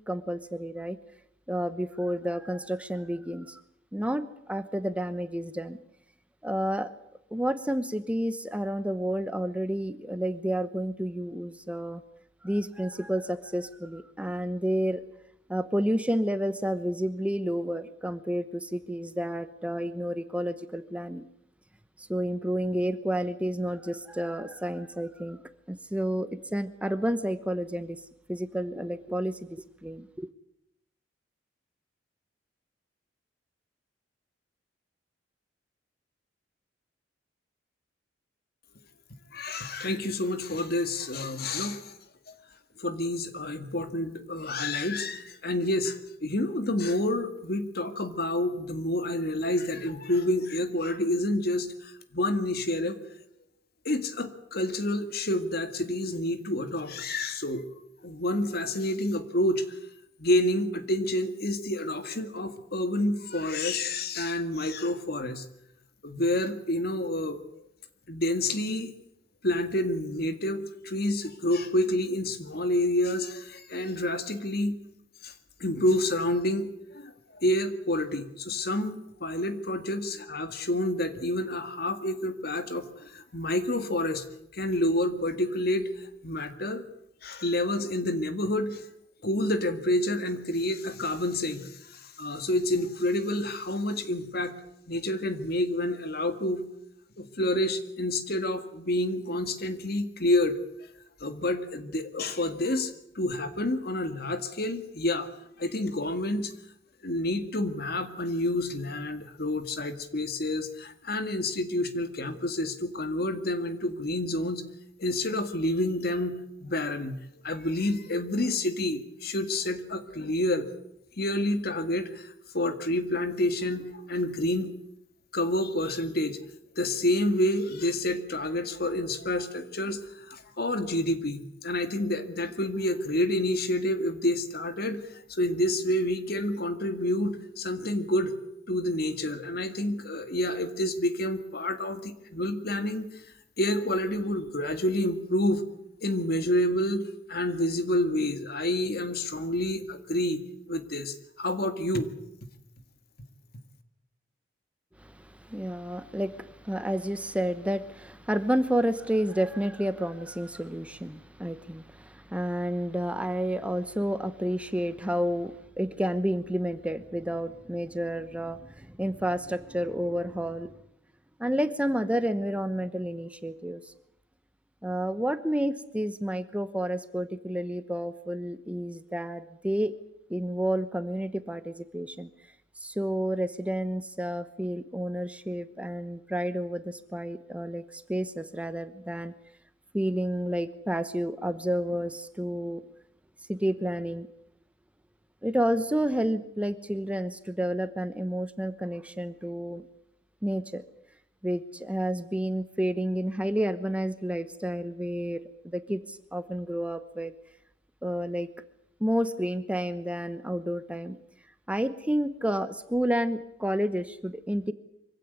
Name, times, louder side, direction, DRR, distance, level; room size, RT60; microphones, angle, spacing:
voice 1, 0.1-1.0 1.5-3.6 3.9-5.8 6.4-6.9 7.3-12.0 12.4-15.0 15.5-21.3 22.0-25.4 25.7-28.0 28.3-30.3 155.0-170.7 171.4-173.8 174.8-179.9 180.3-182.3 182.8-189.3 189.9-192.8 193.5-194.3 195.4-199.9 200.4-200.8 201.4-207.3 208.0-208.5 209.0-211.2 211.7-214.7, equal, 5° right, 11 dB, 1.0 m, -30 dB
voice 2, 39.3-41.9 42.8-53.0 53.9-57.6 58.0-59.6 60.2-65.4 66.0-67.4 68.1-68.9 69.4-74.8 75.2-75.3 75.6-76.7 77.0-84.2 84.5-86.8 87.2-88.8 89.2-94.5 94.9-96.6 97.2-100.6 101.2-105.3 105.6-106.5 107.0-114.6 115.0-120.7 121.2-124.7 125.3-126.4 126.8-135.0 135.3-138.3 138.7-143.1 143.6-145.6 146.0-152.1, left 1 dB, 60° left, 9 dB, 2.0 m, -28 dB
24.0 x 16.0 x 9.7 m, 0.78 s
head